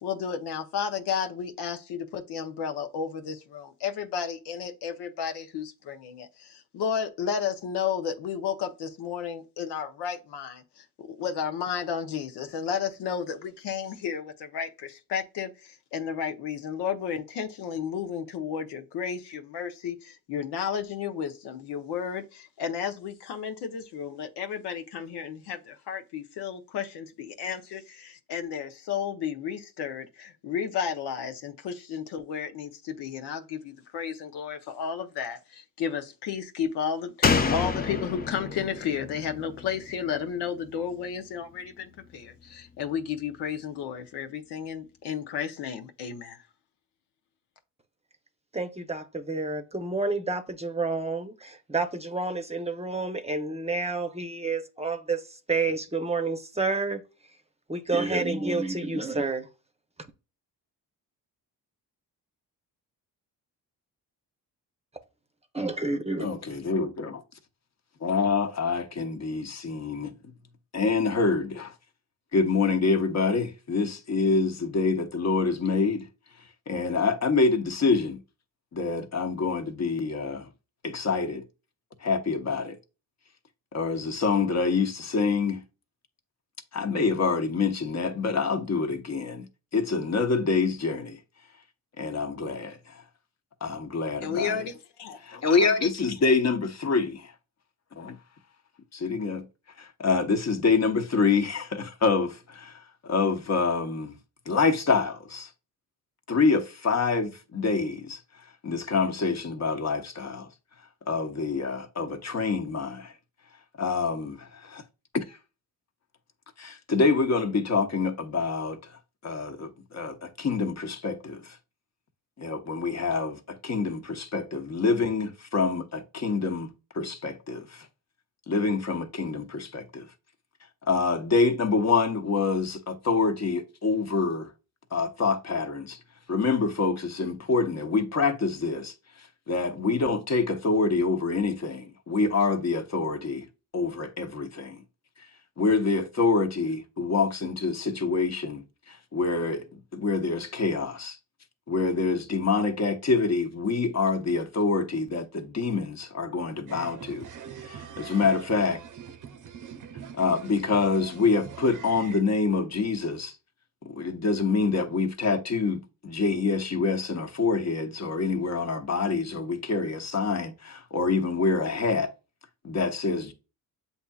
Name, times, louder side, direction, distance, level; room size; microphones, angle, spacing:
voice 1, 0.0-46.4 94.2-95.2, left 7 dB, 90° left, 0.7 m, -32 dB
Slam, 37.2-40.7 41.0-41.1, left 5 dB, 25° left, 0.4 m, -28 dB
voice 2, 48.5-57.0 57.7-59.5 65.5-66.3, right 3 dB, 15° right, 0.7 m, -29 dB
voice 3, 66.2-67.2 68.0-70.1 70.7-71.7 72.3-76.1 76.7-78.2 78.7-80.5 80.8-81.4 82.0-82.8 83.7-85.6 86.7-89.5 89.7-91.2 92.0-93.0 93.6-94.6 95.2-97.3 98.0-98.2 98.9-99.5 99.8-104.2 104.5-105.5 106.3-108.2 108.6-110.5 111.1-113.1 113.8-114.8 115.1-115.4 116.6-118.9 119.2-121.6 122.4-127.9 128.5-130.1 130.8-134.5 134.9-136.0 136.3-143.5 143.7-144.8 145.6-151.2 151.7-157.3 157.6-158.8 160.1-163.3 163.8-172.1 172.6-173.3, left 4 dB, 40° left, 0.9 m, -26 dB
sound 1, 156.7-162.2, right 8 dB, 50° right, 0.7 m, -43 dB
7.9 x 2.7 x 2.3 m
cardioid pair, 80°, 39 cm